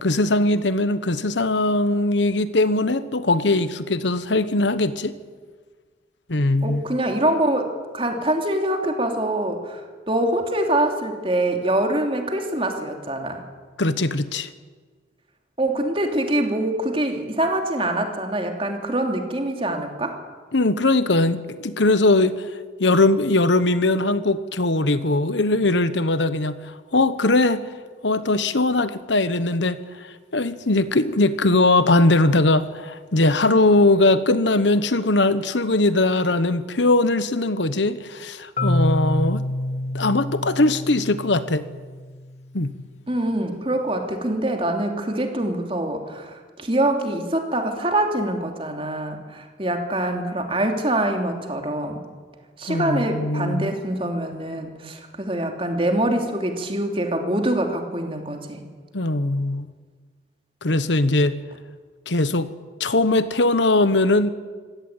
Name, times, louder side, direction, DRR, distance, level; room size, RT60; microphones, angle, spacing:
voice 1, 0.0-5.1 6.3-6.8 13.8-14.5 20.5-22.5 22.8-26.6 26.9-27.6 28.0-39.4 39.9-41.7 42.5-42.7 52.7-53.7 58.9-59.7 60.6-61.4 62.1-62.5 62.8-64.3, left 2 dB, 80° left, 13 dB, 1.2 m, -20 dB
voice 2, 6.6-7.7 7.9-9.8 10.1-13.4 15.6-20.2 43.1-52.0 52.6-58.6, right 1 dB, 30° right, 3 dB, 3.0 m, -24 dB
Marimba xylophone, 38.6-42.4, left 1 dB, 35° left, 1.4 m, -27 dB
26.0 x 17.0 x 9.1 m, 1.5 s
head